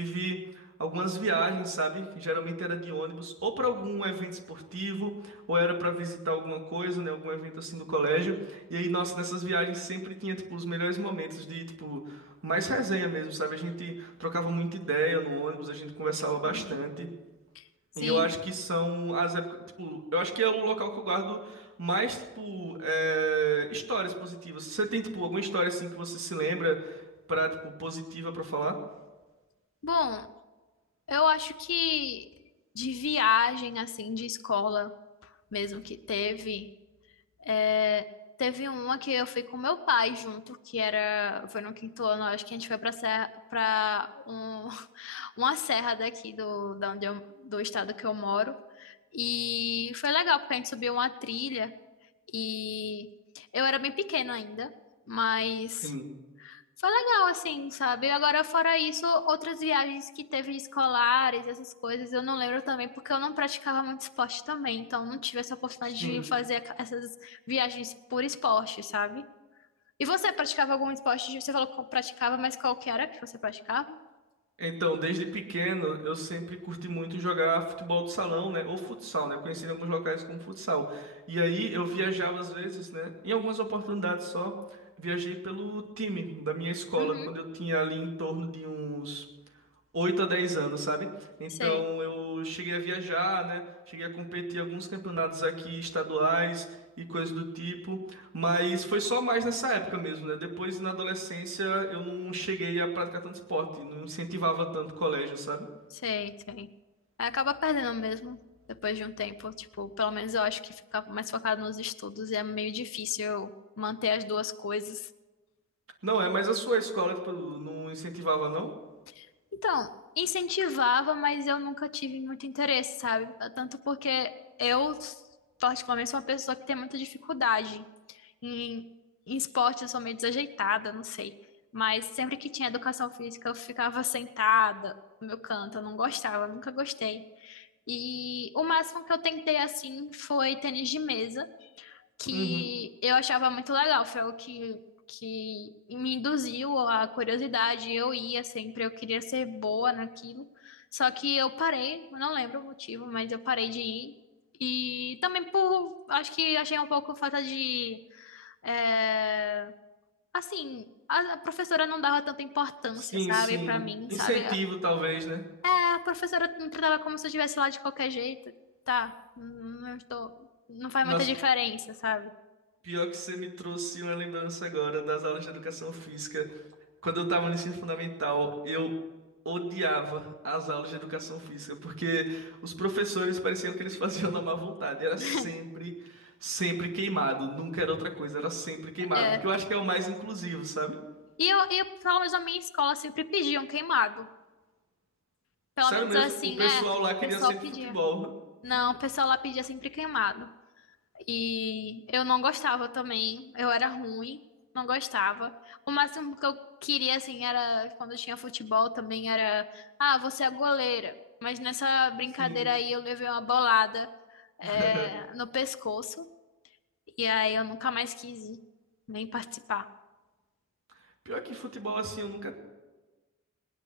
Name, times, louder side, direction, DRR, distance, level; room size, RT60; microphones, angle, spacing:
voice 1, 0.0-17.1 18.0-19.5 19.8-27.0 27.3-28.8 55.8-56.1 66.0-66.2 74.6-84.5 85.0-89.2 89.9-91.1 91.4-93.6 93.9-96.6 97.0-105.7 116.0-118.7 142.3-142.7 163.1-163.8 164.1-165.4 171.0-171.3 172.8-176.5 177.0-178.9 179.5-191.0 195.9-197.6 197.9-198.3 212.4-212.6 214.6-215.1 221.3-222.6, right 1 dB, 85° right, 4 dB, 2.2 m, -31 dB
voice 2, 16.4-16.8 17.6-17.7 18.0-18.3 29.8-30.3 31.1-32.2 32.7-34.9 35.5-36.7 37.4-38.0 38.4-51.7 52.3-53.1 53.3-54.7 55.1-55.9 56.4-69.3 70.0-74.0 87.0-87.3 91.5-91.8 106.0-106.7 107.2-108.4 108.7-113.5 113.8-115.1 119.2-119.3 119.5-119.9 120.2-124.3 124.6-125.2 125.6-127.8 128.4-128.8 129.3-131.3 131.7-134.9 135.2-141.5 141.8-144.8 145.1-154.1 154.6-159.7 160.3-164.6 165.6-168.4 168.9-170.3 170.7-172.3 185.2-185.5 189.1-189.4 191.4-194.3 195.8-196.8 197.4-198.0 198.6-200.5 201.1-204.4 204.7-211.1 211.4-214.1 214.6-216.3 217.2-218.6 219.1-219.9, left 6 dB, 80° left, 11 dB, 0.6 m, -29 dB
19.5 x 10.5 x 6.3 m, 1.2 s
head